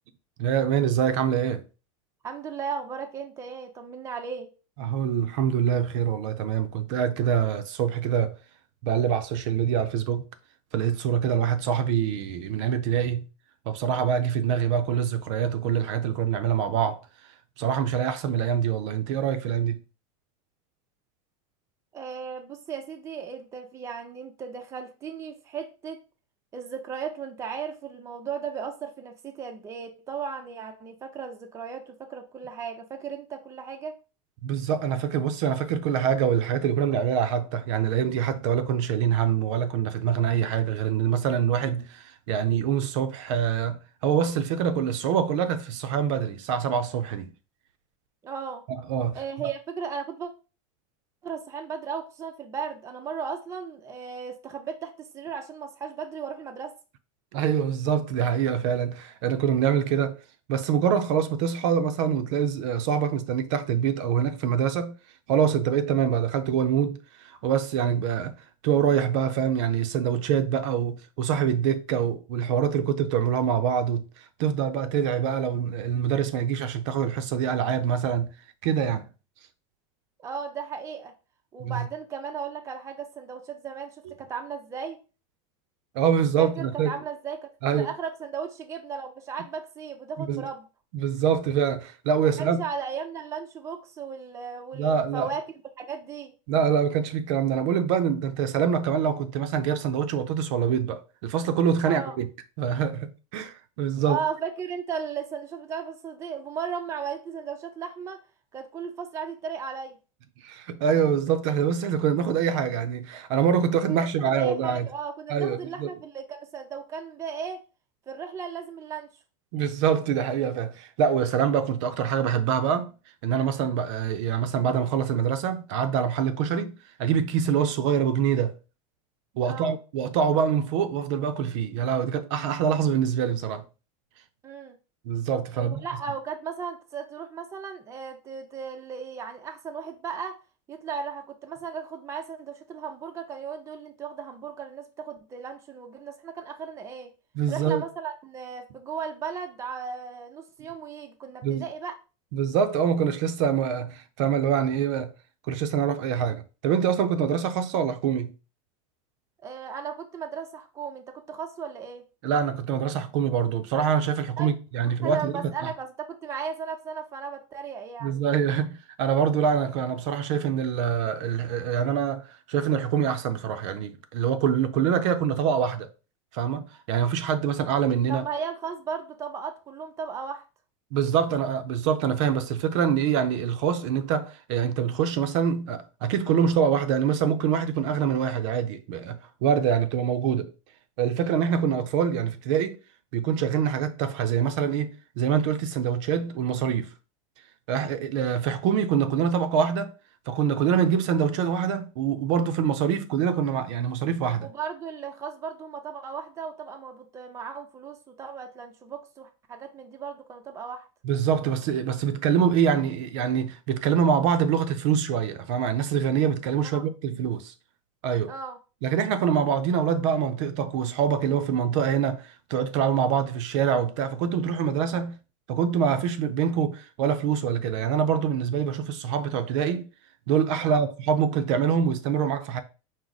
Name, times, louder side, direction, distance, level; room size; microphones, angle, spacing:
voice 1, 0.4-1.6 4.8-8.3 8.8-10.2 10.7-13.3 13.7-17.0 17.6-19.8 34.4-47.3 48.7-49.2 57.3-60.2 60.5-65.0 65.3-68.3 68.6-78.3 78.6-79.1 81.6-81.9 85.9-86.9 87.6-87.9 90.2-90.5 90.9-92.6 94.7-95.3 96.5-102.3 102.6-104.2 110.4-114.9 115.3-115.9 119.5-122.9 123.2-128.5 129.4-133.6 135.1-135.7 147.4-147.8 151.4-151.6 152.3-155.1 155.5-158.3 162.2-165.7 168.0-175.9 176.3-178.2 180.9-190.5 191.0-192.8 193.1-196.9 197.7-199.9 200.3-204.5 211.0-217.5 218.0-218.3 218.8-225.2 225.5-229.9 230.3-232.6, right 8 dB, 60° right, 0.5 m, -25 dB
voice 2, 2.2-4.5 21.9-26.0 26.5-33.9 48.2-48.6 49.1-50.3 51.2-56.7 80.2-81.1 81.5-85.0 86.4-87.5 87.8-90.6 92.4-95.4 95.8-96.3 101.8-102.2 104.1-108.2 108.5-110.0 113.9-117.6 118.1-119.1 129.4-129.7 134.4-134.8 135.5-140.4 140.7-147.1 147.5-152.0 159.4-162.0 164.4-164.5 164.8-168.1 178.1-180.4 204.4-210.8 216.7-216.8 218.3-218.6 230.6-230.8, right 6 dB, 15° right, 0.5 m, -36 dB
4.7 x 2.1 x 3.9 m
supercardioid pair, 150°, 17 cm